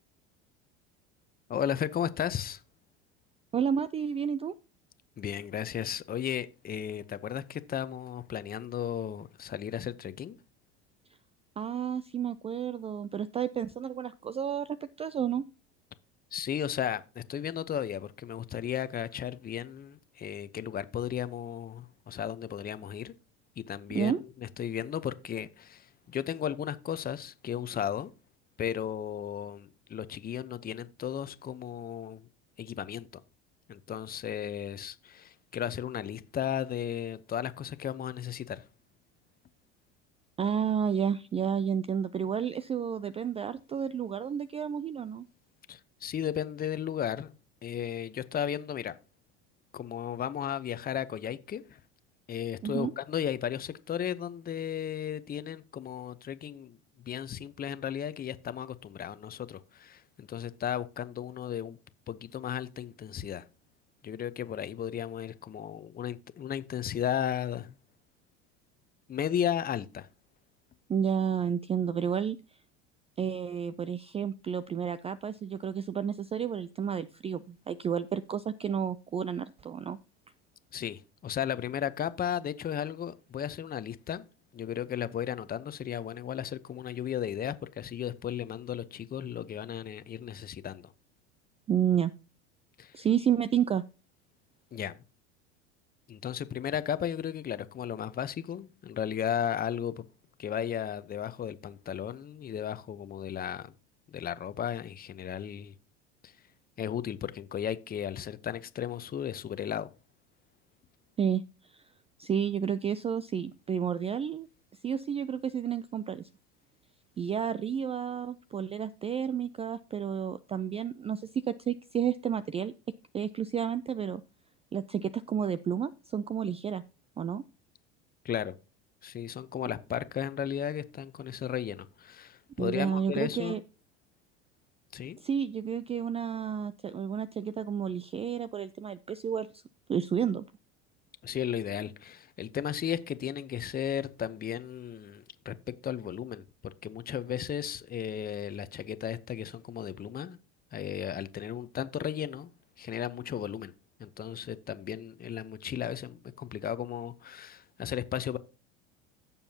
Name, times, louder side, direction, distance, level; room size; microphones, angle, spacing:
voice 1, 1.5-2.6 5.2-10.4 16.3-23.1 23.6-24.1 24.4-28.1 28.6-32.3 32.6-33.1 33.7-38.6 45.7-47.3 47.6-49.0 49.7-51.8 52.3-61.8 62.1-63.4 64.0-67.8 69.1-70.1 80.7-84.3 84.5-90.9 92.8-93.0 94.7-95.0 96.1-100.0 100.4-103.7 104.1-105.7 106.2-106.3 106.8-109.9 128.2-128.5 129.0-133.6 134.9-135.2 141.2-150.4 150.7-152.5 152.8-153.7 154.0-158.4, left 9 dB, 25° left, 0.8 m, -35 dB
voice 2, 3.5-4.5 11.6-15.4 23.9-24.2 40.4-45.3 52.6-52.9 70.9-72.4 73.2-80.0 91.7-92.1 92.9-93.8 111.2-111.4 111.7-111.8 112.2-114.5 114.8-116.3 117.2-122.7 123.1-124.2 124.7-126.8 127.2-127.4 132.6-133.6 135.2-139.5 139.9-140.4, right 8 dB, 20° right, 0.4 m, -31 dB
16.0 x 7.0 x 2.8 m
hypercardioid pair, 90°, 33 cm